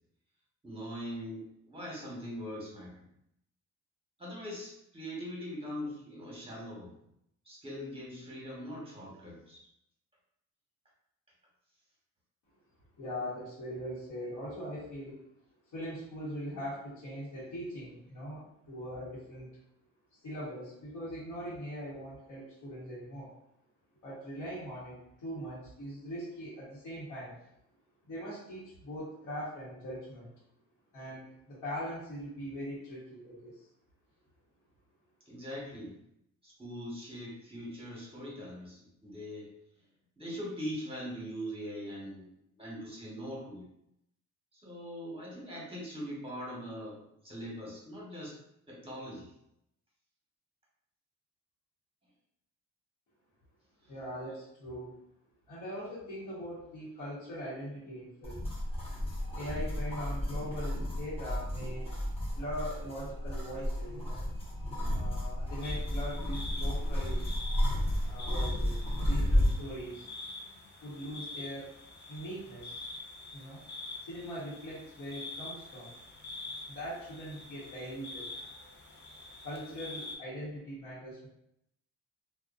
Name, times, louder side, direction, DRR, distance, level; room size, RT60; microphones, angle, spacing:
voice 1, 0.6-2.9 4.2-7.0 7.4-9.6 35.3-36.0 36.4-39.5 40.2-42.3 42.5-43.6 44.5-48.4 48.7-49.3, equal, 20° right, -4 dB, 1.1 m, -41 dB
voice 2, 13.0-15.2 15.7-19.5 20.2-23.3 24.0-27.4 28.0-30.3 30.9-33.6 53.9-54.9 55.5-58.6 59.3-61.9 62.2-64.2 64.9-67.2 68.1-70.1 70.8-71.7 72.1-72.8 73.3-73.6 74.1-75.9 76.7-78.3 79.4-81.3, equal, 75° left, -9 dB, 1.1 m, -41 dB
sound 1, 58.2-69.6, equal, 20° left, 1.0 m, -32 dB
sound 2, 65.6-80.1, left 2 dB, 35° left, 0.5 m, -46 dB
2.5 x 2.2 x 2.4 m, 0.77 s
cardioid pair, 90°, 30 cm